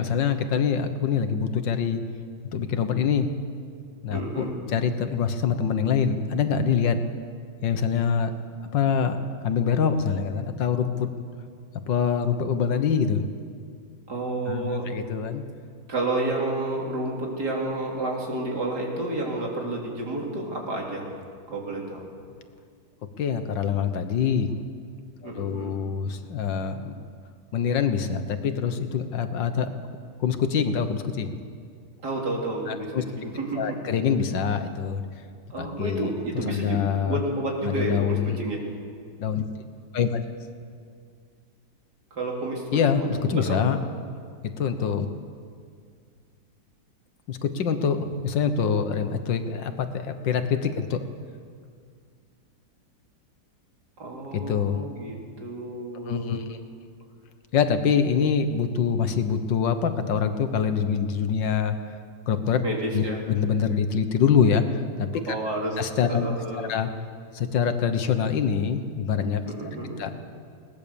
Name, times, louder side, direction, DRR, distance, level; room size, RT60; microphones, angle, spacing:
voice 1, 0.0-2.0 2.5-3.3 4.0-7.0 7.6-8.3 8.7-11.1 11.9-13.2 14.5-15.4 23.2-24.5 25.2-26.9 27.5-29.7 30.2-31.4 32.7-33.0 33.6-35.1 35.6-37.2 37.7-38.4 39.2-39.4 39.9-40.2 42.7-43.0 43.3-43.8 44.6-45.1 47.3-51.0 54.3-54.8 56.1-56.6 57.5-62.0 62.3-62.6 62.9-65.1 65.8-66.3 66.6-66.9 67.3-69.4 70.0-70.1, left 7 dB, 80° left, 9 dB, 1.8 m, -25 dB
voice 2, 4.1-4.6 14.1-14.9 15.9-21.1 21.5-22.1 25.2-25.7 32.0-33.8 35.5-38.6 42.1-43.6 54.0-56.4 62.6-63.2 65.3-65.8 66.1-66.7 69.5-70.0, right 2 dB, 60° right, -1 dB, 3.9 m, -30 dB
21.0 x 19.0 x 7.0 m, 2.1 s
omnidirectional pair, 2.0 m